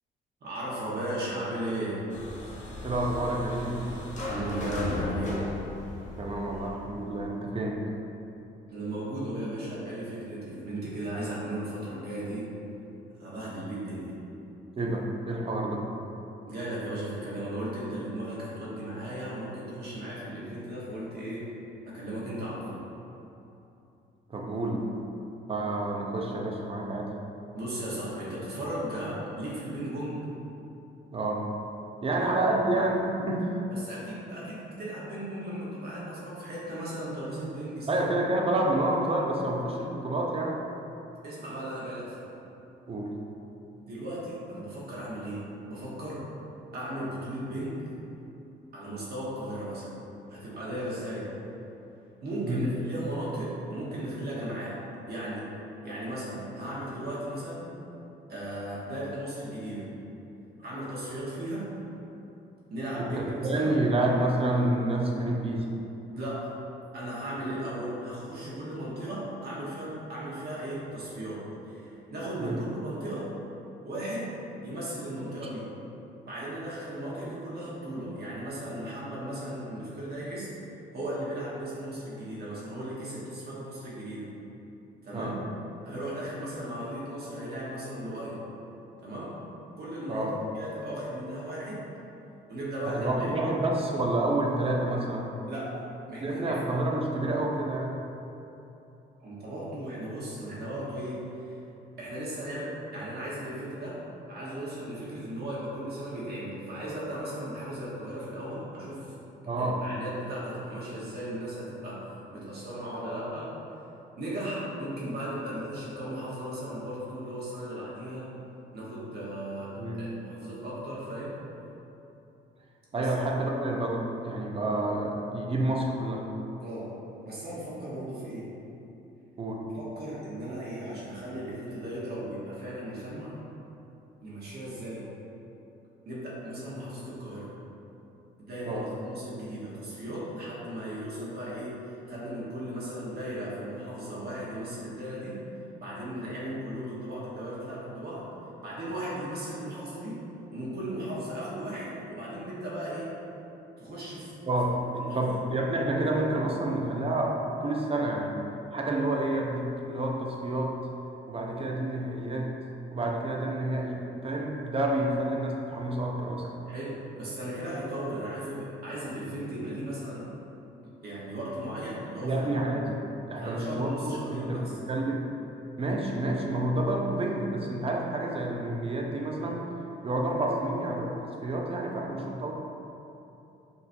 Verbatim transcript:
عرفة يا باشا، عامل ايه؟ ايه الأخبار يا كريم؟ الحمد لله، انت عامل ايه؟ تمام والله الحمد لله، انت فين؟ انا موجود اهو يا باشا، جالي فكرة ايفنت كده عايز اعمله الفترة الجاية دي. هبهدل بيه الدنيا. ايه ده؟ ايه الحوار ده؟ جاي لك يا باشا في الكلام، انا قلت انت اللي دماغك هتودي معايا وممكن تخش معايا في الايفنت ده، فقلت ايه اكلمك انت على طول. طب قول. آه نخش يا باشا معاك عادي. بص يا صاحبي، انت بتتفرج آه، ليك في البينج بونج؟ اه يعني على قد يعني. بس اكيد اكيد بتلعب بينج بونج لما بتبقى قاعد مع اصحابك في حتة مثلا ترابيزة بينج ايوه كده ساعة. كده بلعب من وانا صغير، بس ما بخشش بطولات يعني. اسمع بقى اللي انا جاي لك فيه. قول. دلوقتي انا بفكر اعمل ايه، بفكر اعمل بطولة بينج على مستوى القاهرة مثلا. هتبقى دايرة ازاي؟ ممكن مم. نخليها مناطق وممكن نخليها جامعات يعني. يعني مثلا هعمل دلوقتي مثلا آه دايرة مصر الجديدة، عامل تصفيات فيها، نلعب بينج والكسبان مثلا. يلعب مثلا ناس من الجيزة. لا، انا هعمل ايه الاول، هخش كل منطقة اعمل فيها اعمل فيها ايه تصفيات. ناخد من حلو. كل منطقة واحد يمثل المنطقة دي. بعدين ندخل المناطق دي كلها بطولة، يعني مثلا محمد مثلا اللي في كير اسم، هو اللي بيلعب باسم مصر الجديدة مثلا، هو اللي كسب تصفيات مصر الجديدة. تمام. ايوه. هيروح داخل مثلا مع مدينة نصر، هيلاعب مثلا لؤي. تمام. كل المناطق اه دي هتبقى واخد منها واحد، ونبدأ بقى هتبقى واخد واحد نلعب. بس ولا أول ثلاثة مثلا؟ لا، ما هي دي لأن هتفرق. القاهرة مش كبيرة أوي كده يعني. انت برضو، احنا بص، ما احنا برضو ايه، احنا لسه نعمل، يعني انا عايز الايفنت ده عايز اوصل لفكره ان هو يبقى كل سنه بيتعمل، فعايز ابدا مثلا بحاجه زي القاهره في الاول، اشوف اه الفعاليات بتاعته هتبقى ماشيه ازاي والناس هتبقى متاثره معاه ولا لا. نجح ممكن بقى نبدا نخش في كام محافظه مثلا بارت اتنين اللي هو السنه اللي بعديها، ناخد آه، محافظات اكتر، فاهم؟ ايوه بس لحد بقى ما يبقى يعني يبقى يجيب مصر كلها. اه بس انا بفكر برضو في ايه، قول. بفكر ان انا ايه عشان اخلي الايفنت ده يضرب ويبقى فعلا يسمع، نمشيها ازاي. نبدا مثلا محافظه القاهره، دايرة اه مثلا مصر الجديدة تصفيات لحد ما يوصل بقى ايه، خدنا من كل مثلا دايرة في المحافظة واحد يمثل الدايرة دي. بعدين نعمل كلهم ضد بعض، الدوائر تلعب ضد بعض، بعدين واحد يمثل المحافظة دي، ومن كل محافظة اخد واحد، وبعدين نبدأ بقى ايه، تخش في في اه بقية طب المحافظات. يا ابني احنا كده ممكن اصلا نخليها طول السنة يعني. حاجة اللي هو ايه يا ابني اللي هو التصفيات، وبعد كده دي النهائيات، وبعد كده دي النهائي، فاهم؟ ده بيخلي الناس متحمسة اكتر اصلا. حلو، بس انا كده هيطول، انا عايز ال... عايز الايفنت يبقى ليه مثلا يعني وقت معين اللي هو يا ابني خلال عادي. احنا خلال بس شهر ونص، برضو انت شهرين بس. بتتكلم. ماشي ماشي، ما هو ده برضو بينج، بس انت عارف حاجة زي الاولمبياد دي مثلا بيقعدوا اربع سنين يع- تصفيات يعني، فاحنا مش هنطول.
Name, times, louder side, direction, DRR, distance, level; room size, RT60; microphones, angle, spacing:
voice 1, 0.4-2.1 4.2-5.5 8.7-12.5 13.1-14.2 16.5-21.5 21.9-22.9 27.5-30.3 32.2-32.6 33.7-38.1 41.2-42.3 43.8-46.3 46.7-47.9 48.7-50.0 50.3-51.4 52.2-55.5 55.8-57.8 58.3-59.9 60.6-61.8 62.7-63.8 66.1-66.6 66.9-73.3 73.8-75.8 76.3-80.5 80.9-84.3 85.0-85.4 85.8-88.4 89.0-89.4 89.8-90.3 90.5-91.9 92.5-93.6 95.5-96.6 99.2-101.6 102.0-104.0 104.3-109.1 109.6-113.5 114.2-118.3 118.7-121.4 122.9-123.1 126.6-126.9 127.2-128.5 129.7-133.4 134.2-135.1 136.1-137.6 138.4-145.5 145.8-148.3 148.6-150.2 150.5-153.2 153.8-154.3 155.0-155.4 166.7-170.3 170.8-172.5 173.4-174.7, right 1 dB, 55° right, -7 dB, 1.0 m, -36 dB
sound 1, 2.1-7.3, left 1 dB, 40° left, 0.8 m, -36 dB
voice 2, 2.8-3.8 6.2-7.8 14.8-15.9 24.3-24.9 25.5-27.1 31.1-31.5 32.0-33.6 37.9-40.6 42.9-43.1 52.4-52.7 63.0-65.7 72.4-72.6 85.1-85.4 90.1-90.4 92.9-95.3 96.2-98.0 109.5-109.9 119.8-120.0 122.9-126.3 129.4-129.7 138.7-138.9 154.5-158.4 158.7-160.8 161.3-162.5 162.9-166.5 172.2-173.0 173.3-175.3 175.8-179.7 180.0-182.5, right 1 dB, 30° right, 0 dB, 0.6 m, -29 dB
5.4 x 3.0 x 2.6 m, 2.9 s
cardioid pair, 90°, 20 cm